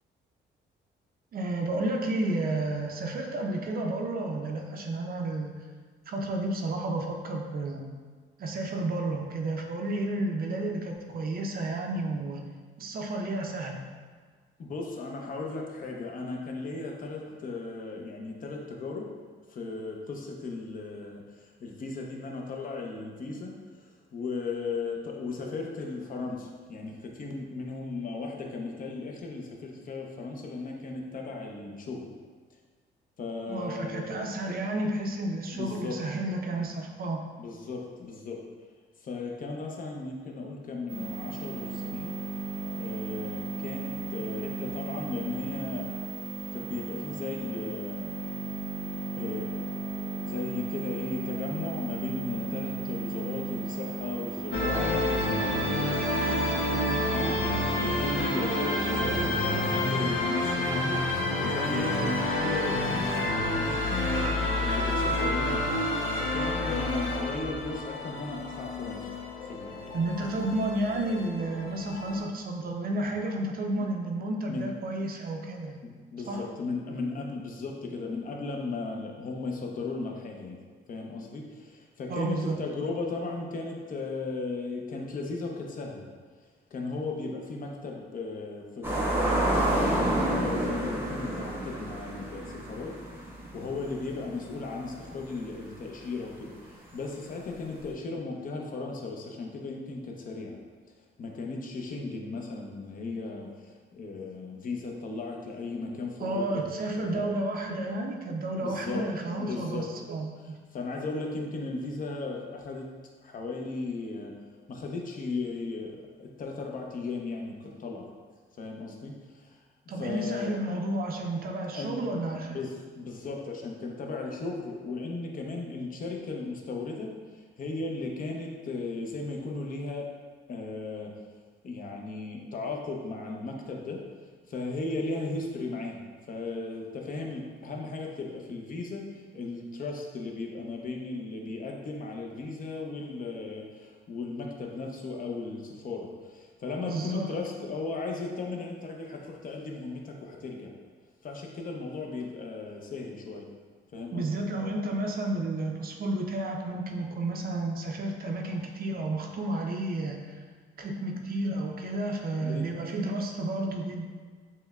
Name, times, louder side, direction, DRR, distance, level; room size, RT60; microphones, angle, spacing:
voice 1, 1.3-5.5 6.1-7.9 8.4-12.5 12.8-13.8 33.5-37.2 69.9-75.8 76.2-76.4 82.1-82.6 106.2-110.6 119.9-122.6 146.8-147.3 154.1-160.4 160.8-164.0, right 2 dB, 50° right, 2 dB, 0.5 m, -31 dB
voice 2, 14.6-19.1 19.5-32.1 33.2-34.2 35.5-36.0 37.4-38.4 39.0-42.1 42.7-45.9 46.5-48.3 49.2-65.6 66.2-69.1 69.4-69.9 73.8-73.9 74.5-74.7 75.8-80.6 80.9-86.0 86.7-90.0 90.3-100.6 101.2-106.6 107.0-107.2 108.6-109.0 109.4-109.8 110.4-112.9 113.2-114.3 114.7-118.1 118.6-119.6 120.0-120.5 121.7-122.0 122.5-130.1 130.5-131.1 131.6-134.0 134.5-136.0 136.3-150.7 151.2-153.5 153.9-154.4 162.4-162.7, left 3 dB, 45° left, 1 dB, 0.6 m, -36 dB
sound 1, 40.9-59.9, right 3 dB, 85° right, 0.9 m, -35 dB
sound 2, 54.5-72.2, left 1 dB, 85° left, 0.7 m, -29 dB
sound 3, 88.8-94.3 94.7-94.8 97.9-98.0, right 1 dB, 10° right, 0.8 m, -29 dB
5.4 x 2.1 x 2.3 m, 1.5 s
cardioid pair, 90°, 20 cm